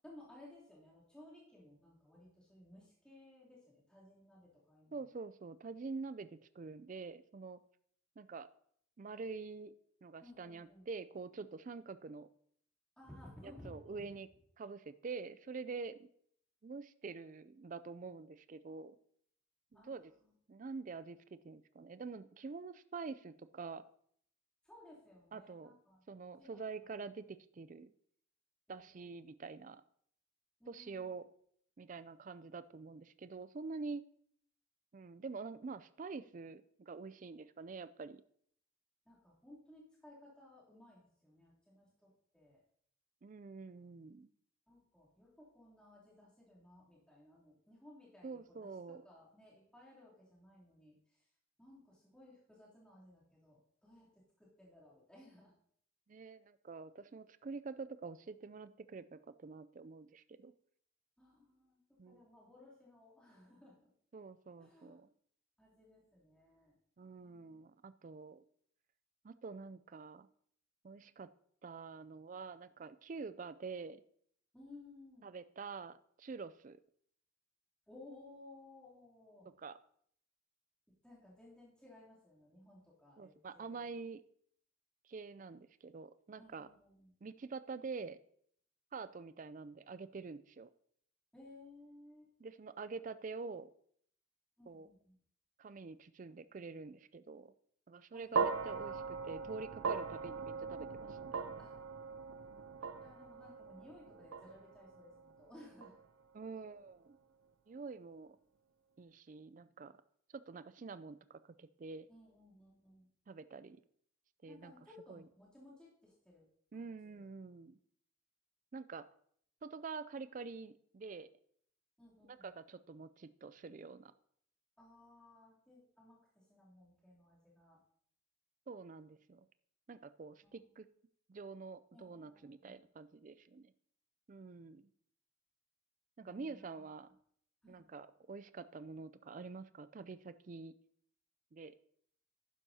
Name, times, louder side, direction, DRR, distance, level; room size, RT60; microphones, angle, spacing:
voice 1, 0.0-5.0 10.2-10.9 13.0-14.1 19.7-20.3 24.6-26.0 26.4-26.6 28.7-29.1 30.6-31.2 39.0-42.6 44.7-51.3 51.6-55.5 61.2-63.8 64.6-65.0 65.6-66.8 67.1-67.6 74.5-75.3 77.9-79.5 81.0-83.9 86.4-87.1 91.3-92.3 94.6-95.2 98.1-98.6 101.6-101.7 103.0-105.9 112.1-113.1 114.5-116.4 116.8-117.2 122.0-122.5 124.8-127.8 130.4-130.7 131.9-132.8 136.2-136.9 137.6-137.8, left 1 dB, 5° left, -7 dB, 3.0 m, -59 dB
voice 2, 4.9-7.6 8.2-8.5 9.0-9.7 10.0-12.3 13.4-14.3 14.6-16.1 16.6-19.0 19.7-20.1 20.5-23.8 25.3-25.8 26.1-27.9 28.7-29.8 30.7-31.2 31.8-34.0 34.9-38.2 43.2-44.3 48.2-49.0 56.1-60.5 62.0-62.2 64.1-65.1 67.0-68.4 69.2-70.3 70.8-71.3 71.6-74.0 75.2-76.8 79.6-79.8 83.2-84.2 85.1-86.7 87.2-88.2 88.9-90.7 92.4-93.7 94.7-94.9 95.6-97.5 97.9-101.4 106.3-107.2 107.7-108.4 109.0-109.9 110.3-112.1 113.3-113.8 114.4-114.7 115.1-115.2 116.7-117.8 118.7-119.0 119.6-121.3 122.3-124.1 128.7-129.5 129.9-130.9 131.3-133.7 134.3-134.9 136.2-137.1 137.6-140.7 141.5-141.7, right 4 dB, 35° right, 14 dB, 0.3 m, -47 dB
sound 1, 98.3-106.7, right 5 dB, 85° right, 0.7 m, -40 dB
11.5 x 10.0 x 2.8 m, 0.66 s
head